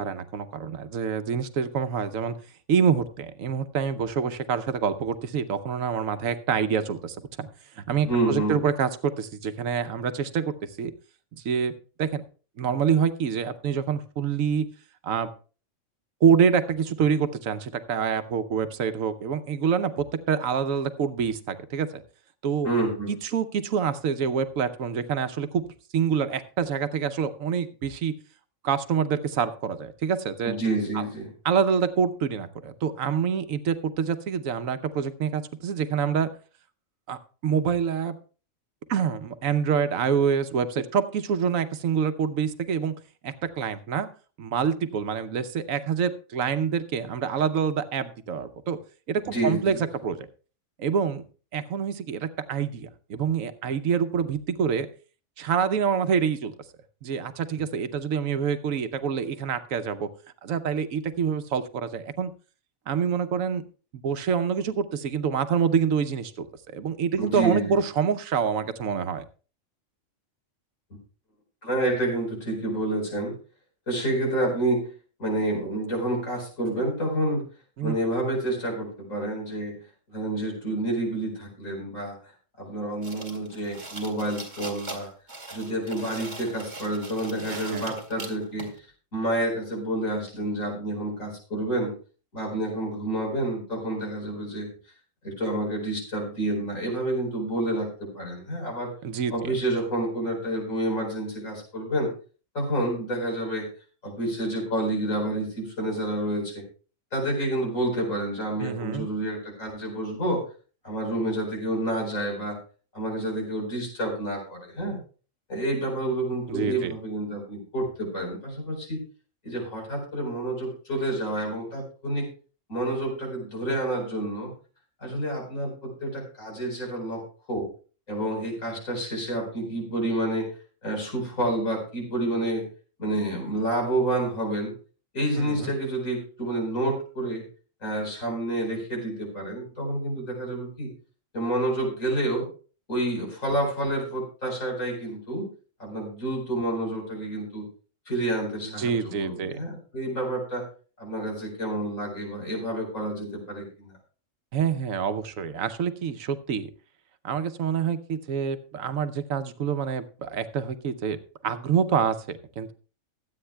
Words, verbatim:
পারে না কোনো কারণে। যে জিনিসটা এরকম হয় যেমন এই মুহূর্তে, এই মুহূর্তে আমি বসে, বসে কারো সাথে গল্প করতেছি তখনও না আমার মাথায় একটা আইডিয়া চলতেছে, বুঝছেন? আমি একটা হুম, হুম। প্রজেক্টের উপরে কাজ করতেছি যেখানে আমরা চেষ্টা করতেছি যে দেখেন নরমালি হয় কি যে আপনি যখন ফুললি আ কোডেড একটা কিছু তৈরি করতে চান, সেটা একটা অ্যাপ হোক, ওয়েবসাইট হোক এবং এগুলা না প্রত্যেকটার আলাদা, আলাদা কোড বেইস থাকে। ঠিক আছে? তো হুম, হুম। কিছু, কিছু আছে যে ওয়েব প্ল্যাটফর্ম যেখানে আসলে খুব সিঙ্গুলার একটা জায়গা থেকে আসলে অনেক বেশি কাস্টমারদেরকে সার্ভ করা যায়। ঠিক আছে? যে জি, জি, আ জি। আলাদা, আলাদা কোড তৈরি না করে। তো আমি এটা করতে চাচ্ছি কি যে আমরা একটা প্রজেক্ট নিয়ে কাজ করতেছি যেখানে আমরা আ mobile app Android, iOS, website সবকিছুর জন্য একটা সিঙ্গুলার কোড বেইস থেকে এবং একটা ক্লায়েন্ট না, মাল্টিপল মানে লেটস সে এক হাজার ক্লায়েন্টদেরকে আমরা আলাদা, আলাদা অ্যাপ দিতে পারব। তো এটা খুব জি, জি। কমপ্লেক্স একটা প্রজেক্ট। এবং এখন হইছে কি এটা একটা আইডিয়া এবং এই আইডিয়ার উপরে ভিত্তি করে সারাদিন আমার মাথায় এটাই চলতেছে। যে আচ্ছা ঠিক আছে এটা যদি আমি এভাবে করি, এটা করলে এখানে আটকায় যাবো। আচ্ছা তাইলে এটা কিভাবে সলভ করা যায়? এখন আমি মনে করেন বসে অন্য কিছু করতেছি কিন্তু মাথার মধ্যে কিন্তু ওই জিনিস চলতেছে এবং এটা কিন্তু জি, অনেক জি। বড় সমস্যাও আমার কাছে মনে হয়। না, এটা কিন্তু ঠিকই বলেছেন। তো সেক্ষেত্রে আপনি মানে উম যখন কাজ করবেন তখন হুম, মানে এভাবে চেষ্টা করতে পারেন যে ধরেন যে একটু নিরিবিলি থাকলেন বা আপনার অন্যান্য যে মোবাইল ফোন বা যদি আপনি বাড়িতে কাজ করেন তখন দেখা যাবে হ্যাঁ, বাচ্চাদেরকে মায়ের কাছে বলে আসলেন যে আপনি এখন কাজ করবেন বা আপনি এখন ঘুমাবেন তখন দেখা যাবে যে একটু আমাকে ডিস্টার্ব দিয়েন না। এভাবে কিন্তু বলে রাখতে পারেন, হ্যাঁ? আবার জি, জি। অফিসে যখন কোনো একটা এরকম এমার্জেন্সি কাজ করবেন, তখন দেখা যাবে অফিসে যে কলিগরা বা রিসিপশনে যারা রয়েছে, তাদেরকে কিন্তু বলতে পারেন যে, "আমি হুম, এখন হুম। জরুরি একটা কাজে বসবো। আমার রুমে যাতে কেউ না যায় বা আমাকে যাতে কেউ ডিস্টার্ব না করে।" হ্যাঁ? এই ব্যাপারগুলো কিন্তু জি, জি। এভাবে কিন্তু আপনি করতে পারেন। পাশাপাশি এই যে হঠাৎ করে মনোযোগ চলে যাওয়া এবং তাৎক্ষণিক মনোযোগটাকে ধরে আনার জন্য আসলে আপনার প্রত্যেকটা কাজের যে একটা লক্ষ্য এবং এই কাজটার শেষে আপনি কি পরিমাণে অ্যা সুফল বা কি পরিমাণে মানে লাভবান হবেন, এই হুম, হুম। জিনিসটাকে যদি একটু মানে নোট করে অ্যা সামনে রেখে দিতে পারেন, তখন কিন্তু দেখা যাবে কি যে মনোযোগ গেলেও ওই ফলাফলের প্রত্যাশাটাই কিন্তু আপনার দ্রুত মনোযোগটাকে কিন্তু ফিরিয়ে আনতে জি, সাহায্য জি, জি। করবে, হ্যাঁ? এই ব্যাপারটা আপনার কাছে কেমন লাগে বা এভাবে করা যেতে পারে কিনা? হ্যাঁ, হ্যাঁ, অবশ্যই। আসলে কি সত্যি আমার কাছে মনে হয় কি যে আমার যে কাজগুলো মানে একটা হয় কি যে আগ্রহ তো আছে কিন্তু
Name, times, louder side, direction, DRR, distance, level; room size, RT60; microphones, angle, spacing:
voice 1, 0.0-2.4 2.7-7.5 7.7-10.9 11.3-11.7 12.0-12.2 12.6-14.7 15.0-15.3 16.2-22.0 22.4-22.7 23.1-25.6 25.9-28.1 28.6-30.5 30.9-31.0 31.4-36.3 37.1-38.1 38.9-42.9 43.2-44.1 44.4-48.8 49.1-49.8 50.0-50.3 50.8-51.2 51.5-54.9 55.4-56.5 57.0-60.1 60.4-62.3 62.9-63.6 63.9-69.2 77.8-78.0 87.7-87.9 99.0-99.3 108.6-109.1 116.5-116.9 135.4-135.7 148.8-149.6 154.5-156.7 157.2-161.2 161.4-162.7, right 7 dB, 80° right, 11 dB, 1.2 m, -26 dB
voice 2, 8.0-8.6 22.6-23.1 30.4-31.3 49.2-49.8 67.2-67.8 71.6-73.3 73.9-74.9 75.2-77.4 77.8-79.7 80.1-82.2 82.6-85.1 85.5-88.7 89.1-91.9 92.3-94.7 95.2-98.9 99.3-102.1 102.5-103.7 104.0-106.6 107.1-110.4 110.8-112.6 112.9-115.0 115.5-119.0 119.4-122.3 122.7-124.5 125.0-127.7 128.1-130.5 130.8-132.6 133.0-134.7 135.1-137.4 137.8-140.9 141.3-142.5 142.9-145.5 145.8-147.7 148.1-150.7 151.0-153.9, right 1 dB, 75° left, 0 dB, 4.9 m, -29 dB
sound 1, 83.0-88.8, right 2 dB, 20° right, 2.2 m, -41 dB
23.0 x 8.7 x 2.3 m, 0.37 s
omnidirectional pair, 1.4 m